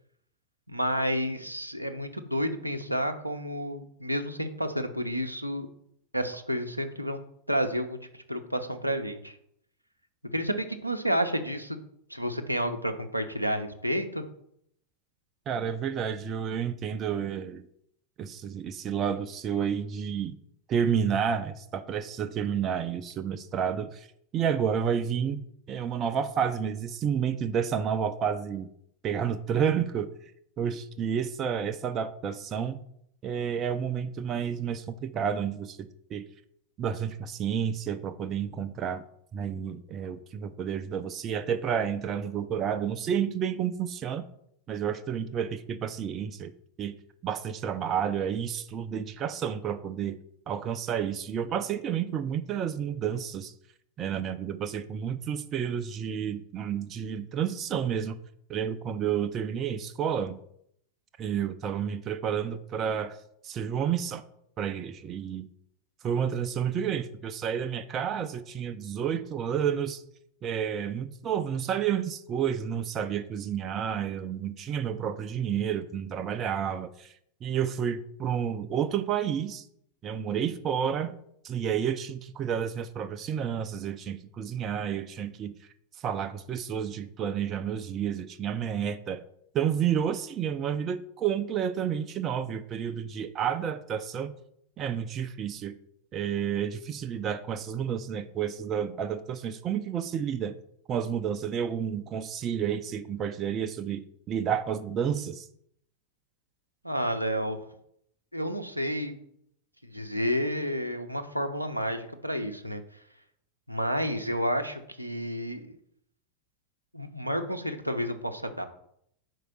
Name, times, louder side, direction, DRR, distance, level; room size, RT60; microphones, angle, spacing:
voice 1, 0.7-5.7 6.1-7.2 7.5-9.4 10.3-11.8 12.1-14.2 106.8-107.6 108.3-109.2 109.8-113.0 113.7-115.8 116.9-118.6, equal, 90° right, 5 dB, 0.6 m, -30 dB
voice 2, 15.5-17.7 18.2-20.4 20.7-24.1 24.3-28.7 29.0-30.1 30.6-32.8 33.2-36.3 36.8-39.0 39.3-44.2 44.7-46.5 46.8-47.0 47.2-50.2 50.5-53.5 54.0-58.2 58.5-60.4 61.2-63.2 63.4-64.2 64.6-65.5 66.0-70.0 70.4-77.1 77.4-79.6 80.0-81.2 81.4-85.5 86.0-89.2 89.5-94.3 94.8-95.8 96.1-100.6 100.9-105.5, right 8 dB, 30° right, 10 dB, 0.4 m, -30 dB
4.9 x 4.6 x 6.1 m, 0.71 s
figure-of-eight pair, 90°, 0 cm